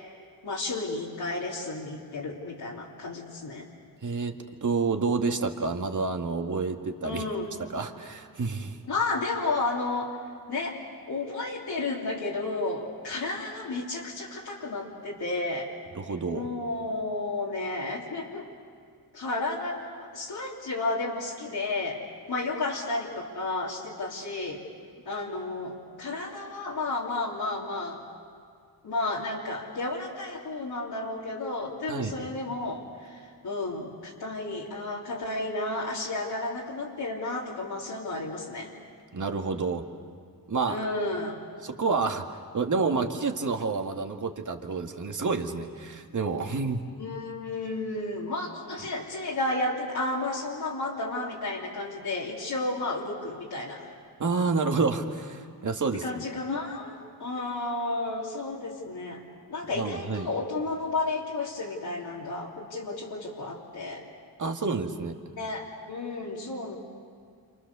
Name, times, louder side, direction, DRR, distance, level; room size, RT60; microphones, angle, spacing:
voice 1, 0.4-3.7 7.0-7.5 8.9-10.2 10.5-10.8 11.1-15.7 16.3-18.5 19.1-22.0 22.3-24.6 25.1-28.0 28.8-38.7 40.7-41.4 47.0-53.9 56.0-59.2 59.5-64.0 65.3-66.8, left 2 dB, 80° left, -6 dB, 3.5 m, -32 dB
voice 2, 4.0-4.3 4.6-7.2 7.6-8.8 15.9-16.5 31.9-32.3 39.1-39.9 40.5-40.8 41.6-42.3 42.5-46.8 54.2-56.0 59.6-60.3 64.4-65.2, right 4 dB, 50° right, 4 dB, 2.1 m, -29 dB
29.0 x 27.5 x 6.9 m, 2.2 s
cardioid pair, 85°, 38 cm